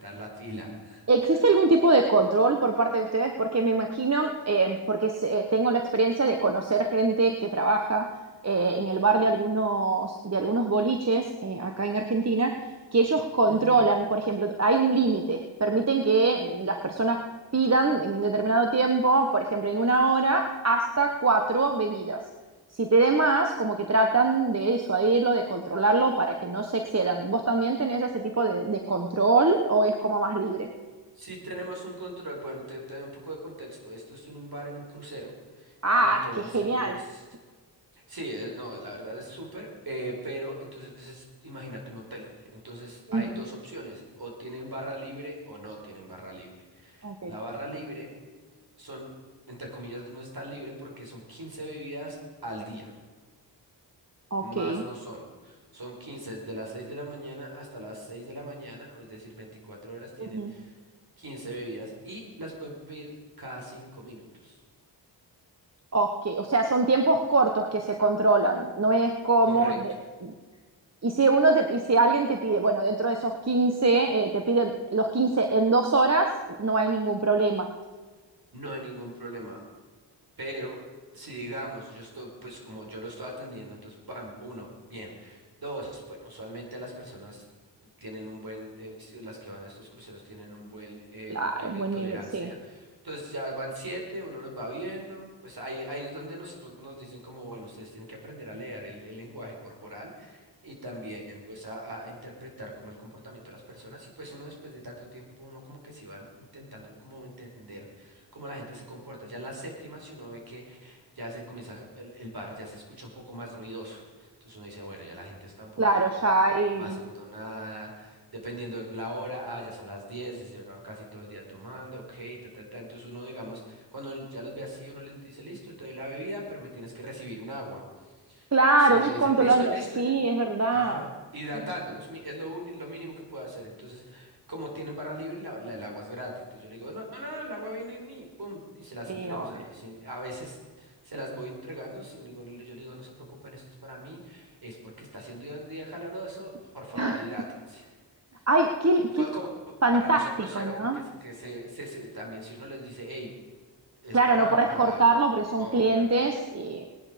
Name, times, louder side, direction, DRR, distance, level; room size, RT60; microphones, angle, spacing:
voice 1, 0.0-1.0 13.4-13.8 31.1-37.2 37.9-48.1 48.8-49.1 49.5-52.9 54.4-60.8 61.2-63.1 63.4-64.6 69.4-69.8 78.5-79.6 80.4-80.8 81.1-87.5 88.0-116.2 116.7-128.5 128.8-130.1 130.7-147.8 149.2-149.5 149.9-153.3 154.0-155.1 155.6-156.1, right 1 dB, 55° right, 0 dB, 4.6 m, -40 dB
voice 2, 1.1-8.1 8.4-12.5 12.9-17.2 17.5-22.2 22.8-30.7 35.8-37.0 43.1-43.2 47.0-47.3 54.3-54.8 60.2-60.5 65.9-69.9 70.2-70.3 71.0-76.3 76.6-77.7 91.3-92.5 115.8-117.0 128.5-131.0 139.1-139.5 146.9-147.2 148.5-149.3 149.8-150.2 150.5-151.0 154.1-156.9, right 3 dB, 35° right, 4 dB, 1.3 m, -23 dB
18.5 x 10.5 x 5.2 m, 1.4 s
cardioid pair, 50°, 44 cm